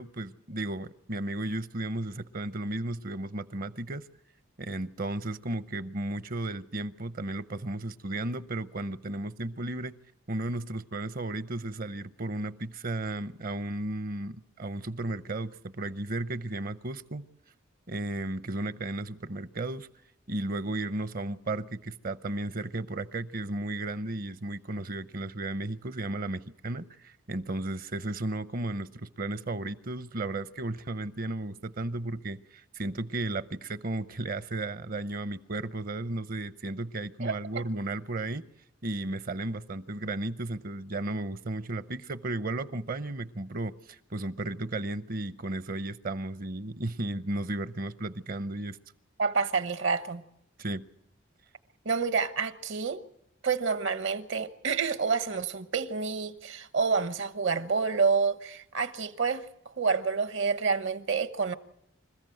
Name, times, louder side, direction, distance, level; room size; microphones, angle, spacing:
voice 1, 0.0-4.1 4.6-10.0 10.3-17.3 17.9-19.9 20.3-38.5 38.8-48.8 50.6-50.8, right 2 dB, 45° right, 0.7 m, -34 dB
voice 2, 37.2-37.6 49.2-50.2 51.8-53.0 53.4-59.4 59.8-61.5, right 5 dB, 65° right, 1.1 m, -28 dB
26.0 x 14.5 x 7.8 m
head